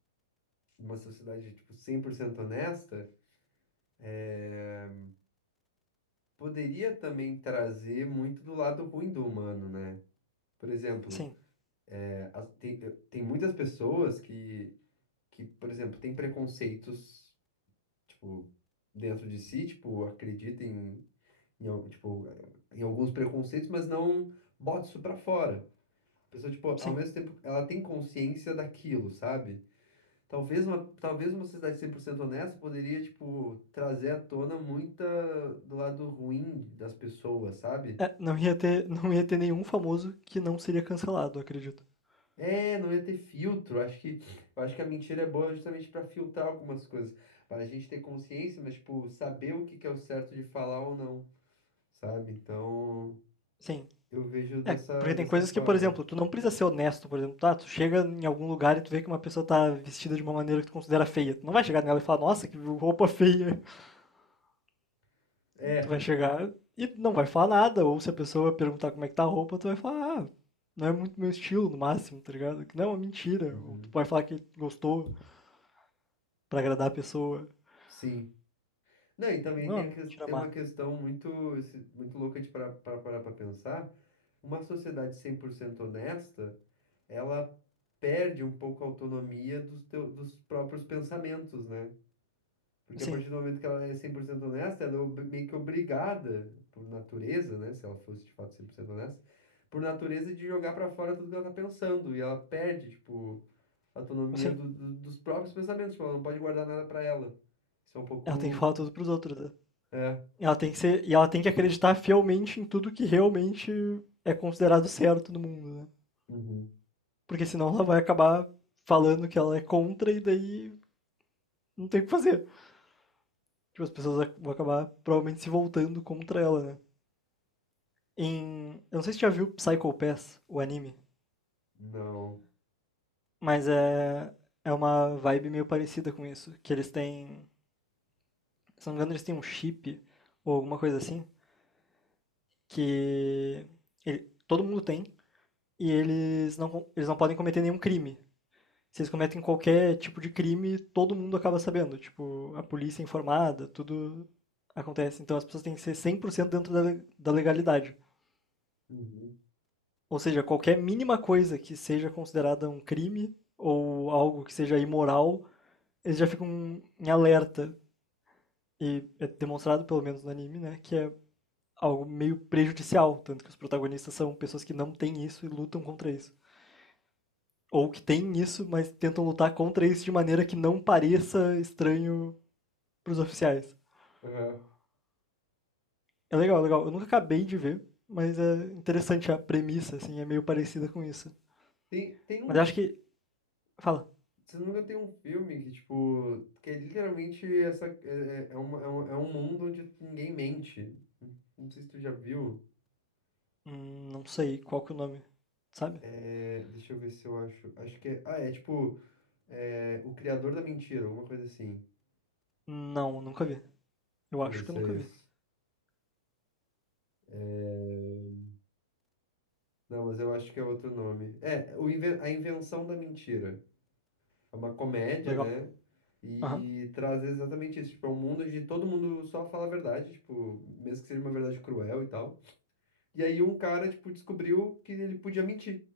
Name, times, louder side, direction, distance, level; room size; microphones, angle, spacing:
voice 1, 0.8-3.0 4.0-5.1 6.4-10.0 10.6-11.2 11.9-14.7 15.4-17.3 18.2-18.4 18.9-21.0 21.6-22.3 22.7-24.3 24.6-25.6 26.3-29.6 30.3-38.0 42.4-51.2 52.0-53.2 54.1-55.9 65.6-65.9 73.5-73.9 77.9-78.3 79.2-83.9 84.4-86.5 87.1-87.5 88.0-91.9 92.9-96.5 96.8-99.1 99.7-103.4 103.9-107.3 107.9-108.6 109.9-110.2 116.3-116.7 131.8-132.4 158.9-159.3 184.2-184.6 191.9-192.6 194.5-200.9 201.2-201.3 201.6-202.6 206.0-209.0 209.5-211.8 214.4-215.2 217.3-218.5 219.9-223.6 224.5-225.7 226.2-232.3 233.1-235.8, left 3 dB, 40° left, 1.7 m, -35 dB
voice 2, 38.0-41.7 53.6-53.8 54.7-54.8 55.0-63.9 65.9-66.5 66.8-70.3 70.8-75.1 76.5-77.5 79.7-79.9 80.2-80.4 93.0-93.2 104.3-104.5 108.3-109.5 110.4-115.9 117.3-118.5 118.9-120.8 121.8-122.7 123.8-126.8 128.2-130.9 133.4-134.3 134.6-137.4 138.8-140.0 140.5-141.2 142.7-143.7 144.1-144.2 144.5-145.1 145.8-148.1 149.0-154.2 154.8-157.9 160.1-163.3 163.6-165.4 166.0-167.7 168.8-171.1 171.8-176.2 177.7-182.3 183.1-183.6 186.3-187.8 188.1-191.2 192.5-192.9 193.8-194.0 203.7-205.2 205.8-206.0 212.7-213.6 214.3-215.0 225.3-225.4 226.4-226.6, left 3 dB, 10° left, 0.5 m, -28 dB
5.7 x 3.5 x 2.3 m
figure-of-eight pair, 105°, 0 cm